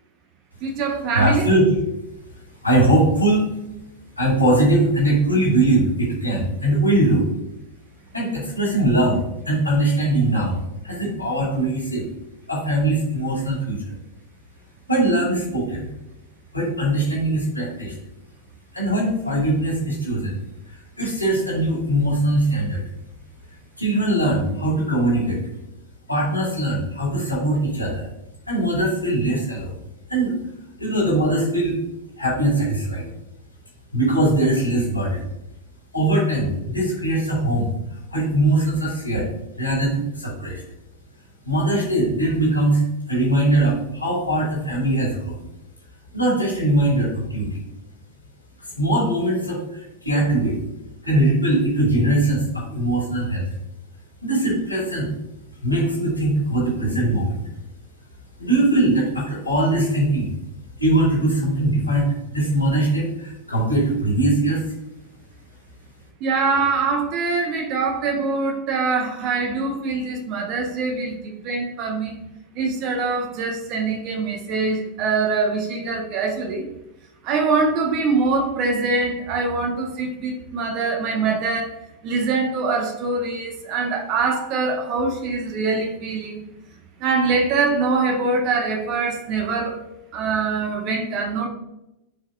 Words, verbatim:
Future family? Absolutely. I hopeful, I'm positive, and I truly believe it can and will do. And expressing love and understanding now has the power to reshape a family's emotional future. When love is spoken, when understanding is practiced, and when forgiveness is chosen, it sets a new emotional standard. Children learn how to communicate, partners learn how to support each other, and mothers feel less alone. And you know, the mothers feel happy and satisfied because there is less burden. Over time, this creates a home where emotions are shared rather than suppressed. Mother's Day then becomes a reminder of how far the family has grown, not just a reminder of duty. Small moments of care today can ripple into generations of emotional health. This reflection makes me think about the present moment. Do you feel that after all this thinking, you want to do something different this Mother's Day compared to previous years? Yeah, after we talked about, uh, I do feel this Mother's Day will different for me. Instead of just sending a message or uh, wishing her casually, I want to be more present. I want to sit with mother, my mother, listen to her stories, and ask her how she is really feeling, and let her know about her efforts never uh, went unnoticed.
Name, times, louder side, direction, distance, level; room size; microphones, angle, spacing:
voice 1, 0.6-1.5 66.2-72.2 72.5-76.7 77.2-81.8 82.0-86.4 87.0-89.8 90.1-91.5, right 4 dB, 40° right, 1.4 m, -23 dB
voice 2, 1.1-1.7 2.6-3.5 4.2-7.2 8.1-12.0 12.5-13.8 14.9-15.9 16.5-17.9 18.7-20.3 21.0-22.9 23.8-25.4 26.1-28.0 28.5-29.7 30.1-30.4 30.8-31.8 32.2-33.1 33.9-35.2 35.9-37.7 38.1-39.3 39.6-40.6 41.4-42.8 43.1-45.4 46.1-47.6 48.8-50.6 51.0-53.5 54.2-55.1 55.6-57.4 58.4-60.3 60.8-64.6, right 1 dB, 90° right, 2.5 m, -21 dB
12.0 x 4.3 x 2.5 m
figure-of-eight pair, 90°, 0 cm